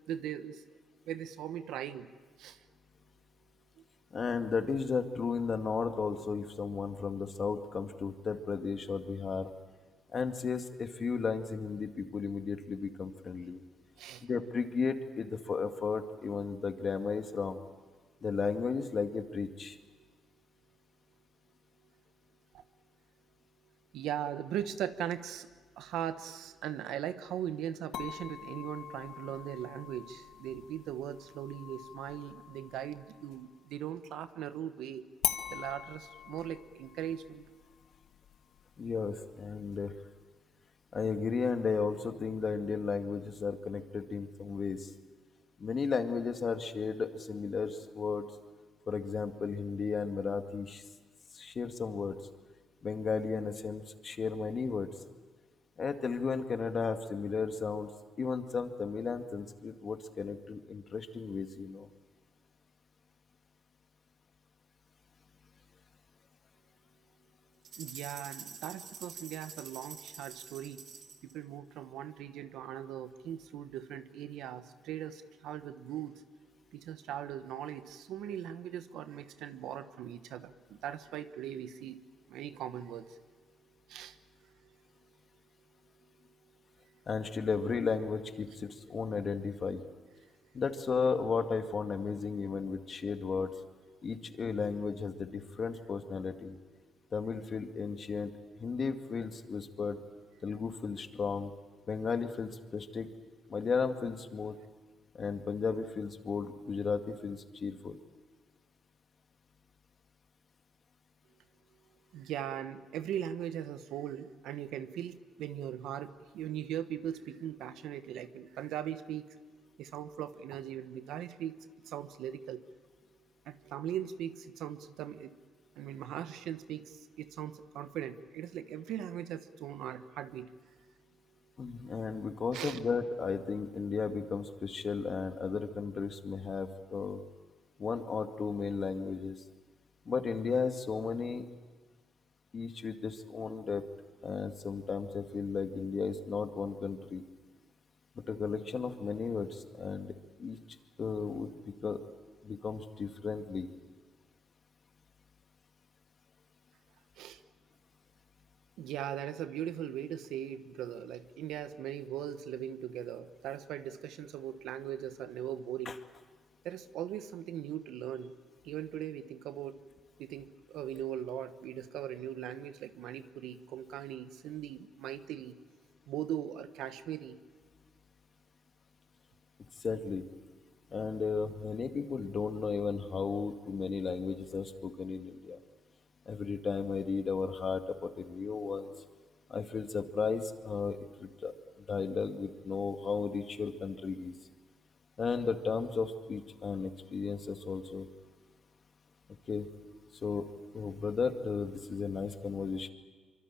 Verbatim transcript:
that they when they saw me trying. And that is the true in the north also. If someone from the south comes to Uttar Pradesh or Bihar and says a few lines in Hindi, people immediately become friendly. They appreciate it the f- effort, even if the grammar is wrong. The language is like a bridge. Yeah, the bridge that connects hearts, and I like how Indians are patient with anyone trying to learn their language. They repeat the words slowly, they smile, they guide you. They don't laugh in a rude way. The latter is more like encouragement. Yes, and uh, I agree, and I also think the Indian languages are connected in some ways. Many languages are shared similar words. For example, Hindi and Marathi sh- share some words. Bengali and Assamese share many words. Uh, Telugu and Kannada have similar sounds. Even some Tamil and Sanskrit words connect in interesting ways, you know. Yeah, and that is because India has a long shared story. People moved from one region to another, kings ruled different areas, traders traveled with goods, teachers traveled with knowledge. So many languages got mixed and borrowed from each other. That is why today we see many common words. And still every language keeps its own identify. That's uh, what I found amazing even with shared words. Each uh, language has the different personality. Tamil feels ancient, Hindi feels whispered, Telugu feels strong, Bengali feels plastic, Malayalam feels smooth, and Punjabi feels bold, Gujarati feels cheerful. Yeah, and every language has a soul, and you can feel when you're har- when you hear people speaking passionately. Like when Punjabi speaks, they sound full of energy. When Bengali speaks, it sounds lyrical. And Tamilian speaks, it sounds Tam- it, and when Maharashtrian speaks, it sounds confident. It is like every language has its own heart- heartbeat. And because of that, I think India becomes special, and other countries may have uh, one or two main languages. But India has so many, each with its own depth, and sometimes I feel like India is not one country, but a collection of many words, and each uh, would beco- becomes differently. Yeah, that is a beautiful way to say it, brother. Like India has many worlds living together. That is why discussions about languages are never boring. There is always something new to learn. Even today, we think about, we think uh, we know a lot. We discover a new language like Manipuri, Konkani, Sindhi, Maithili, Bodo, or Kashmiri. Exactly. And uh, many people don't know even how too many languages are spoken in India. Every time I read our heart about a new ones, I feel surprised uh, it with the dialogue with know how rich your country is. And the terms of speech and experiences also. Okay, so uh, brother, uh, this is a nice conversation.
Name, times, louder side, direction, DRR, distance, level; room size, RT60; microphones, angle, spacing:
voice 1, 0.1-0.6 1.1-2.1 2.4-2.6 14.0-14.3 22.5-22.6 23.9-25.5 25.8-35.0 35.5-37.4 67.8-70.8 71.2-76.2 76.7-82.0 82.3-83.2 83.9-84.2 112.1-119.2 119.8-121.6 121.8-122.6 123.4-125.4 125.8-130.5 132.5-132.8 157.2-157.4 158.8-166.0 166.6-168.3 168.6-169.8 170.2-175.6 176.1-177.4, right 10 dB, 85° right, 11 dB, 1.2 m, -39 dB
voice 2, 4.1-9.5 10.1-13.6 14.2-17.6 18.2-19.8 38.8-39.9 40.9-44.9 45.6-48.3 48.9-50.8 51.3-52.2 52.8-54.9 55.8-57.9 58.2-61.9 87.1-89.8 90.5-93.5 94.0-96.6 97.1-98.3 98.6-100.0 100.4-101.5 101.9-103.1 103.5-104.6 105.1-108.0 131.6-137.2 137.8-139.4 140.1-141.5 142.5-143.8 144.2-147.2 148.3-150.1 150.4-150.6 151.0-152.0 152.4-153.7 165.9-166.0 179.8-180.3 180.9-185.6 186.3-188.9 189.5-191.5 191.9-194.3 195.2-198.1 199.5-199.7 200.2-202.9, left 5 dB, 45° left, 6 dB, 2.1 m, -34 dB
sound 1, 27.9-33.5 35.2-40.2, left 10 dB, 80° left, 1.4 m, -43 dB
sound 2, 67.6-71.3, right 5 dB, 60° right, 3.2 m, -47 dB
25.0 x 24.5 x 8.9 m, 1.4 s
cardioid pair, 90°, 0 cm